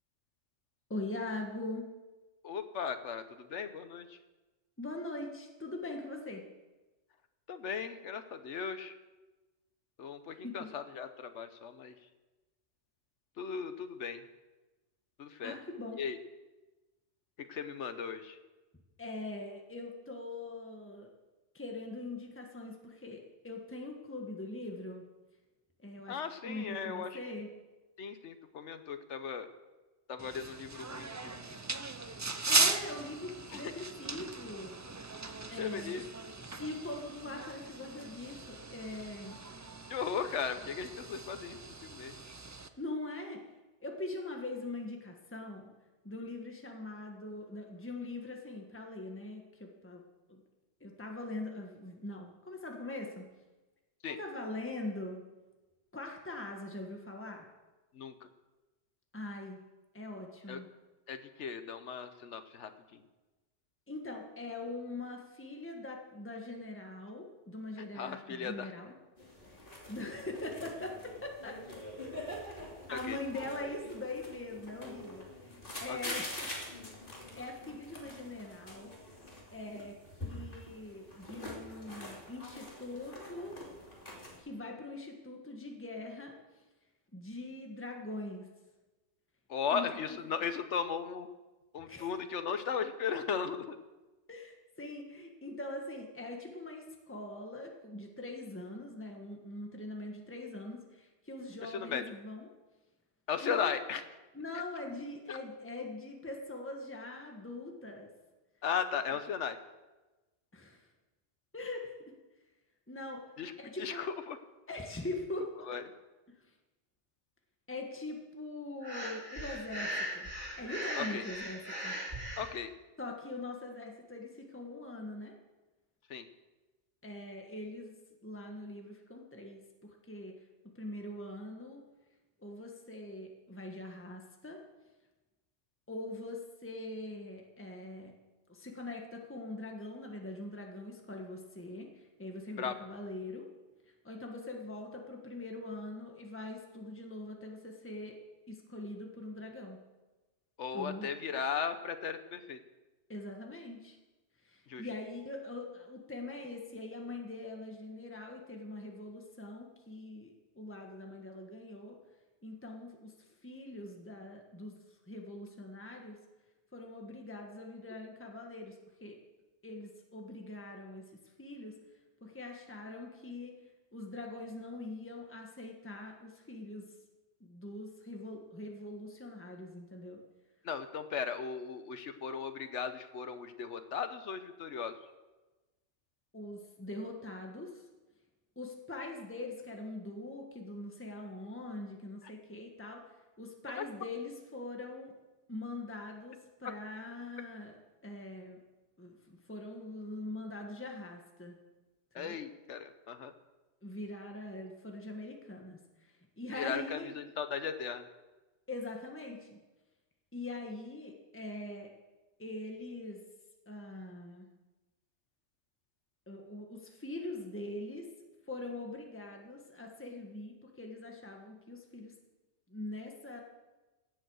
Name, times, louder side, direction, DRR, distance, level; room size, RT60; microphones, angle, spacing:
voice 1, 0.9-1.9 4.8-6.5 10.4-10.7 15.4-16.0 19.0-21.1 21.5-25.0 25.8-27.5 32.1-34.8 35.5-36.0 36.6-39.4 42.8-43.5 43.8-45.7 46.0-50.0 50.3-50.4 50.8-53.3 54.1-55.3 55.9-57.5 59.1-59.6 59.9-60.7 63.9-68.9 69.5-71.6 72.9-76.7 77.3-78.9 79.5-83.6 84.4-86.6 87.1-88.5 89.7-90.2 91.9-92.1 94.3-102.5 103.4-103.8 104.3-108.1 110.5-110.8 111.5-111.9 112.9-113.2 113.6-114.0 114.7-115.8 117.7-120.3 120.6-122.0 123.0-125.3 127.0-127.9 128.2-130.4 130.6-131.8 132.4-134.6 135.9-138.2 138.5-143.5 144.0-148.2 148.5-149.8 150.7-151.1 153.1-154.0 154.4-162.0 162.4-163.1 163.4-164.8 165.1-166.2 166.7-169.2 169.6-171.8 172.2-173.6 173.9-176.9 177.4-180.2 186.3-187.8 188.6-193.0 193.4-195.1 195.5-197.8 198.0-198.6 199.0-201.5 202.1-202.4 203.8-207.1 208.7-209.6 210.3-211.9 212.4-213.2 213.6-214.5 216.3-218.1 218.5-222.1 222.7-223.4, left 2 dB, 10° left, 2 dB, 1.5 m, -42 dB
voice 2, 2.4-4.2 7.5-8.9 10.0-12.0 13.4-14.2 15.2-15.6 16.0-16.2 17.5-18.4 26.1-27.2 28.0-29.5 30.1-31.6 33.5-33.7 35.6-36.1 39.9-42.1 54.0-54.2 57.9-58.1 60.5-60.6 61.1-63.0 67.9-68.7 72.9-73.2 75.9-76.2 89.5-91.3 91.7-93.8 101.6-102.0 103.3-104.0 105.3-105.4 108.6-109.6 113.4-113.5 113.8-114.4 115.7-115.8 121.0-121.2 122.4-122.7 126.1-126.2 142.6-142.7 150.6-152.6 154.7-154.9 180.6-184.9 193.8-193.9 202.1-203.3 206.5-208.0, left 7 dB, 75° left, 10 dB, 1.2 m, -37 dB
sound 1, 30.2-42.7, right 3 dB, 25° right, 0.4 m, -38 dB
sound 2, 69.2-84.4, left 1 dB, 50° left, 2.8 m, -45 dB
Breathing, 118.8-122.5, equal, 40° right, 5.2 m, -39 dB
16.5 x 7.9 x 6.4 m, 1.1 s
omnidirectional pair, 1.2 m